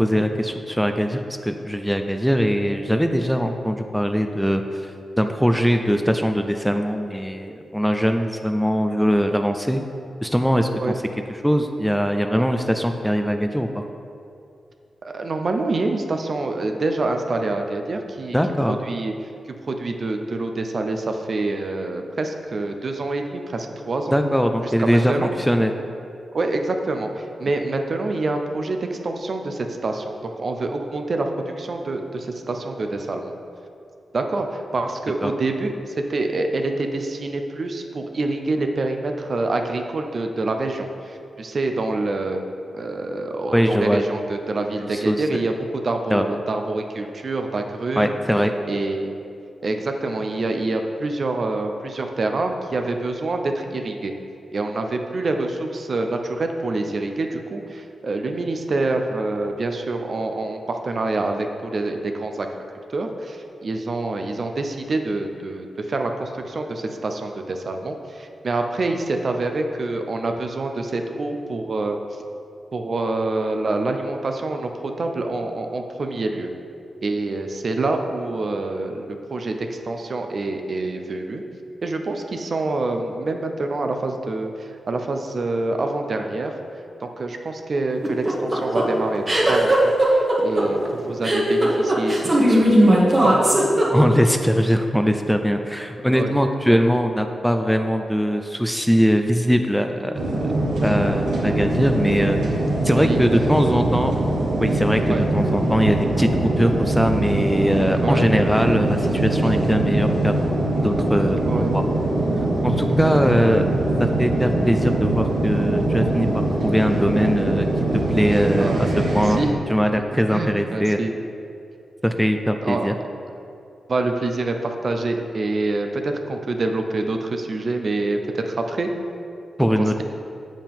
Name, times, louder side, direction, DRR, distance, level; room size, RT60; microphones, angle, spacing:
voice 1, 0.0-4.9 5.2-9.8 10.2-10.9 11.4-13.8 18.3-18.8 24.1-25.7 35.2-35.3 43.5-44.2 44.9-45.4 46.1-46.4 48.0-48.5 93.9-100.2 100.8-102.4 102.8-104.1 104.6-110.5 110.8-111.8 112.6-113.6 114.0-117.7 118.1-118.9 119.1-119.4 119.7-121.0 122.0-122.9 129.6-130.0, equal, ahead, 6 dB, 0.5 m, -21 dB
voice 2, 15.0-18.4 18.7-19.1 19.7-24.2 24.6-25.3 26.3-33.3 34.1-42.4 42.7-48.1 48.7-49.1 49.6-54.1 54.5-62.5 62.9-72.0 72.7-76.5 77.0-81.4 81.8-86.5 87.0-93.8 96.1-96.4 96.7-96.9 103.0-103.6 105.1-105.2 108.0-108.3 111.5-111.7 113.0-113.5 118.6-119.6 119.9-120.0 120.3-121.1 122.6-122.9 123.9-128.9 129.8-130.0, right 2 dB, 55° right, 5 dB, 0.7 m, -26 dB
sound 1, 88.0-94.3, right 1 dB, 30° right, 1.7 m, -18 dB
sound 2, 100.1-119.4, right 1 dB, 85° right, 1.6 m, -22 dB
7.5 x 7.3 x 3.6 m, 2.5 s
cardioid pair, 75°, 0 cm